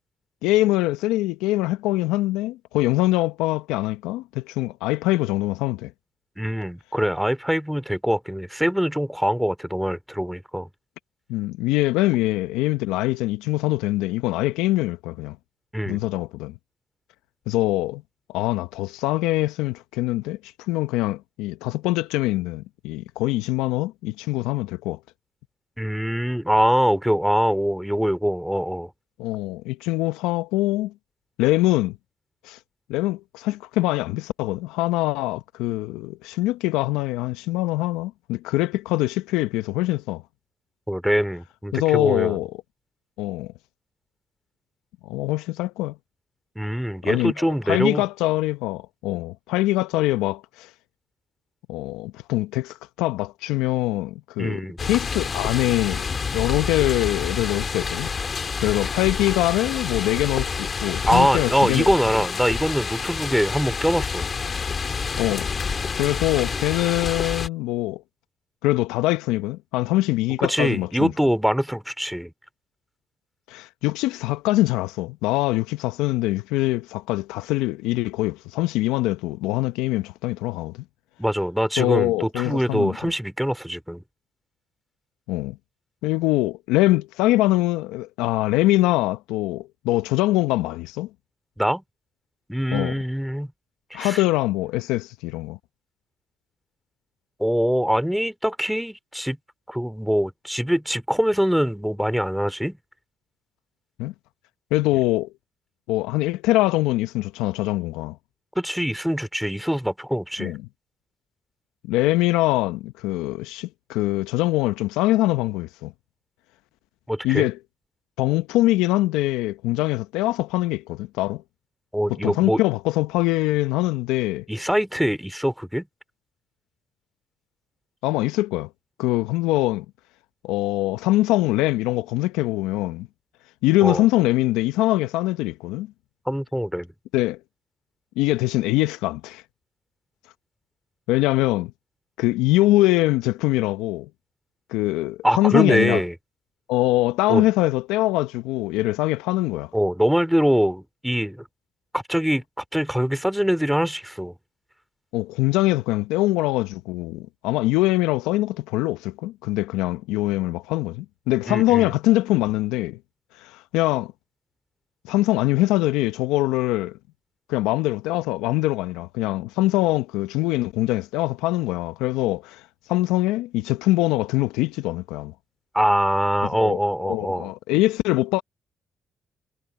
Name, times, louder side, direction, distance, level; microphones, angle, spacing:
voice 1, 0.4-5.9 11.3-15.4 15.9-16.5 17.5-18.0 18.3-20.4 20.7-25.0 29.2-30.9 31.4-32.0 32.4-32.6 32.9-40.2 41.7-42.5 43.2-43.5 45.0-46.0 47.0-50.7 51.7-56.1 56.3-58.1 58.6-61.9 65.2-65.5 65.9-68.0 68.6-71.1 73.5-80.7 81.8-83.0 85.3-85.6 86.0-91.1 92.7-93.0 93.9-95.6 104.0-104.1 104.7-105.3 105.9-108.2 110.4-110.6 111.9-115.9 117.2-117.6 118.2-121.4 122.1-124.4 128.0-128.7 129.0-129.8 130.4-133.1 133.6-135.9 137.1-137.4 138.2-139.4 141.1-141.7 142.2-144.1 144.7-146.0 146.7-149.7 155.1-163.0 163.4-164.1 165.0-167.0 167.5-172.6 172.9-175.3 176.5-176.8 177.0-178.4, left 18 dB, 80° left, 0.9 m, -23 dB
voice 2, 6.4-10.7 15.7-16.0 25.8-28.9 40.9-42.4 46.5-48.1 54.4-54.8 61.1-64.3 70.4-72.3 81.2-84.0 91.6-91.8 92.5-93.5 93.9-94.2 97.4-99.4 99.7-102.8 108.5-110.5 117.1-117.5 121.9-122.6 124.5-125.9 133.8-134.0 136.3-136.9 145.2-146.1 147.3-147.5 149.7-151.4 151.9-154.3 161.5-161.9 175.7-177.5, equal, ahead, 3.0 m, -23 dB
sound 1, 54.8-67.5, left 5 dB, 45° left, 2.8 m, -28 dB
hypercardioid pair, 45°, 0 cm